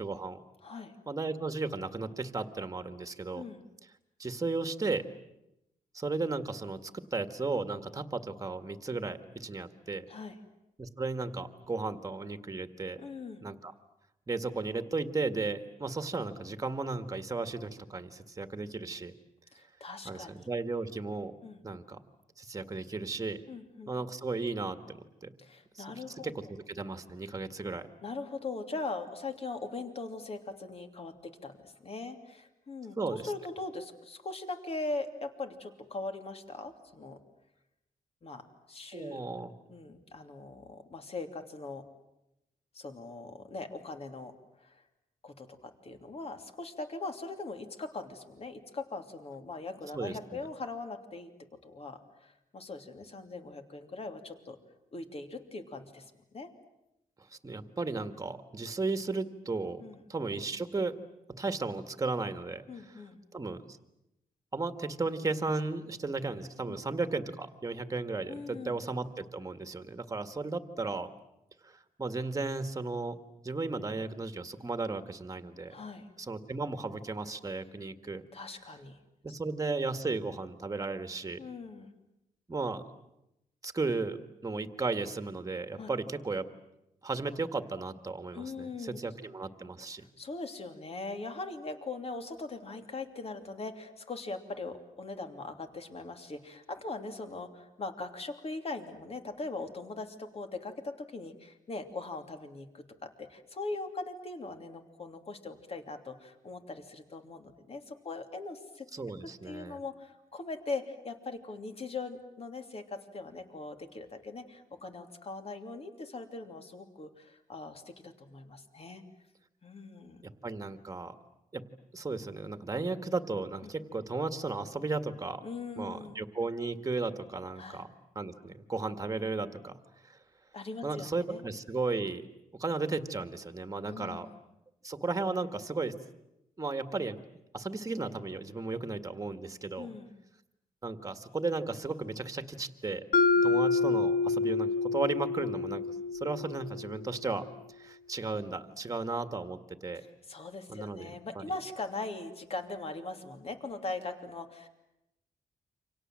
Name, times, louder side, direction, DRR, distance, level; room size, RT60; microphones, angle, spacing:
voice 1, 0.0-0.4 1.1-3.4 4.2-5.1 5.9-10.1 10.8-13.0 13.4-13.7 14.3-19.1 20.1-21.3 21.6-22.0 22.4-23.4 23.9-25.3 25.7-27.9 33.0-33.2 38.9-39.5 49.9-50.2 57.2-59.8 60.1-61.0 61.3-63.0 63.3-63.8 64.5-71.1 71.6-73.2 73.4-75.7 76.2-78.2 79.2-81.4 82.5-82.8 83.6-86.5 87.0-90.0 108.9-109.8 120.2-121.2 121.5-121.6 121.9-125.4 125.8-127.9 128.2-129.7 130.0-130.2 130.8-132.3 132.5-134.3 134.8-136.0 136.6-137.2 137.5-139.9 140.8-143.1 143.4-145.8 146.1-147.4 147.8-150.0 150.7-151.4, right 3 dB, 25° right, 9 dB, 1.9 m, -35 dB
voice 2, 0.6-0.9 3.3-3.6 10.1-10.4 13.0-13.4 19.5-20.5 21.4-21.6 23.5-23.9 25.4-26.3 28.0-37.2 38.2-39.2 39.7-41.8 42.7-44.8 45.2-51.3 51.6-54.6 54.9-56.5 59.8-60.0 62.7-63.2 66.7-66.8 68.3-68.8 75.7-76.1 78.3-79.0 81.4-81.9 85.8-85.9 88.3-89.0 90.0-108.9 109.4-119.0 119.6-120.2 123.6-123.7 125.4-126.2 127.6-127.8 130.5-131.4 133.8-134.4 139.8-140.2 149.9-154.7, left 3 dB, 40° left, 6 dB, 2.9 m, -41 dB
Mallet percussion, 143.1-147.2, left 4 dB, 70° left, 1.2 m, -28 dB
29.0 x 26.0 x 7.7 m, 0.86 s
wide cardioid pair, 125°, 15 cm